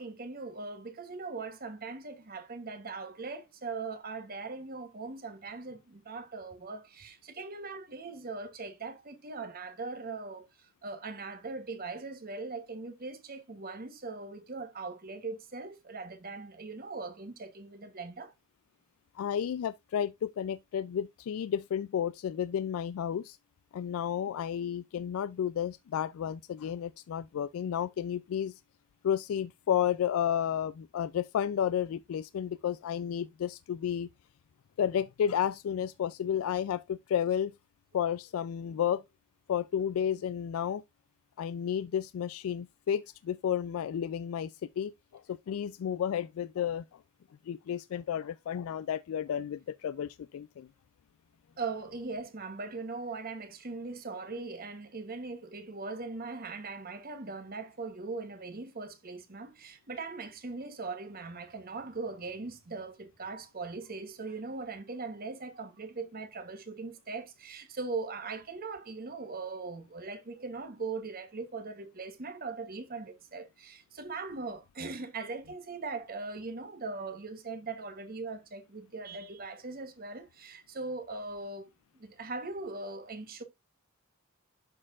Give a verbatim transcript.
Can you, uh, because you know what, sometimes it happened that the outlets uh, are there in your home, sometimes it not uh, work. So can you, ma'am, please uh, check that with the another uh, uh, another device as well? Like, can you please check once uh, with your outlet itself rather than, you know, again checking with the blender? I have tried to connect it with three different ports within my house, and now I cannot do this that once again. It's not working. Now, can you please proceed for um a refund or a replacement, because I need this to be corrected as soon as possible. I have to travel for some work for two days, and now I need this machine fixed before my leaving my city. So please move ahead with the replacement or refund now that you are done with the troubleshooting thing. Oh, yes, ma'am. But you know what? I'm extremely sorry. And even if it was in my hand, I might have done that for you in a very first place, ma'am. But I'm extremely sorry, ma'am. I cannot go against the Flipkart's policies. So, you know what? Until unless I complete with my troubleshooting steps, so I I cannot, you know, uh, like we cannot go directly for the replacement or the refund itself. So, ma'am, uh, as I can say that, uh, you know, the you said that already you have checked with the other devices as well. So, uh, have you uh, ensured?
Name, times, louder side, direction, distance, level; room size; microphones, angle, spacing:
voice 1, 0.0-18.3 24.3-24.4 51.6-81.7 81.9-83.4, right 3 dB, 45° right, 1.0 m, -40 dB
voice 2, 19.1-23.4 23.7-28.6 29.0-34.1 34.8-37.5 37.9-39.0 39.5-40.8 41.4-47.0 47.4-50.7, left 9 dB, 80° left, 0.3 m, -32 dB
12.0 x 4.3 x 2.4 m
head